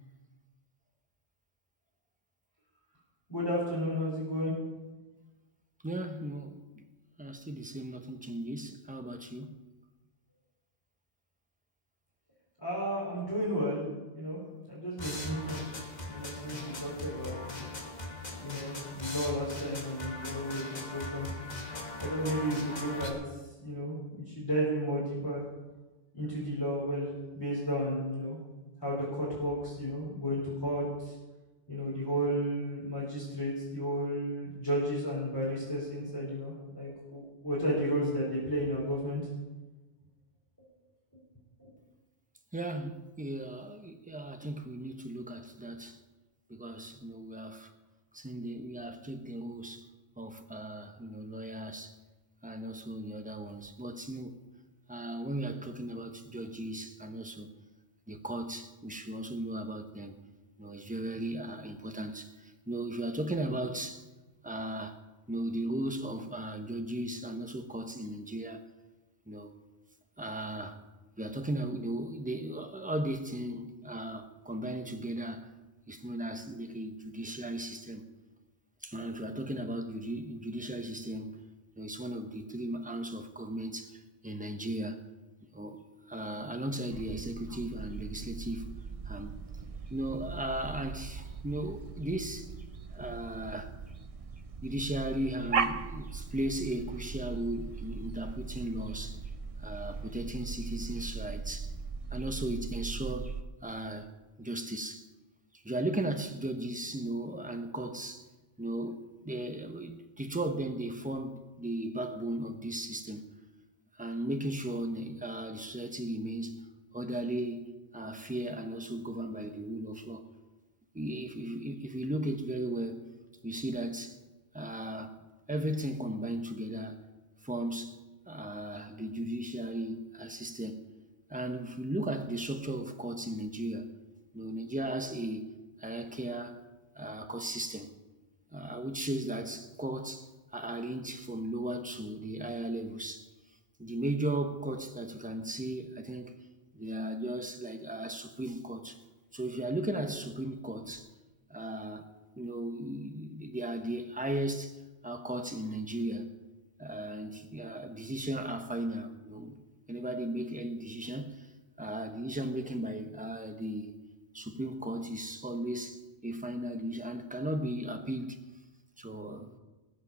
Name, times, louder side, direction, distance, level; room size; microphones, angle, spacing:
voice 1, 3.3-4.5 12.6-13.8 14.1-14.4 14.6-15.7 16.1-17.4 18.4-21.3 22.0-25.4 26.1-28.4 28.8-31.1 31.7-39.2 41.6-41.7, equal, 20° left, 4.4 m, -33 dB
voice 2, 5.8-6.8 7.2-9.6 42.5-46.0 46.5-47.7 48.1-49.9 50.2-51.9 52.4-54.4 54.9-57.5 58.1-60.2 60.6-64.0 64.4-65.0 65.3-68.6 69.3-69.5 70.2-70.8 71.2-75.5 75.9-78.0 78.8-81.4 81.8-85.0 85.5-85.8 86.1-88.7 89.0-89.4 89.9-92.5 92.9-93.7 94.6-99.2 99.6-101.7 102.1-104.1 104.4-105.1 105.5-108.3 108.6-113.3 113.9-116.6 116.9-120.3 120.9-123.0 123.4-124.2 124.5-125.2 125.5-127.0 127.4-128.0 128.3-130.8 131.3-133.9 134.3-135.5 135.8-136.6 136.9-137.9 138.5-143.3 143.8-146.3 146.7-149.0 149.3-151.1 151.5-152.1 152.4-154.8 155.0-156.4 156.8-159.6 159.9-161.5 161.8-163.9 164.3-168.4 169.0-169.6, right 1 dB, 10° right, 1.0 m, -36 dB
sound 1, 15.0-23.1, left 2 dB, 45° left, 2.0 m, -40 dB
sound 2, 86.9-103.4, right 5 dB, 40° right, 0.6 m, -39 dB
20.0 x 7.8 x 7.1 m
omnidirectional pair, 1.1 m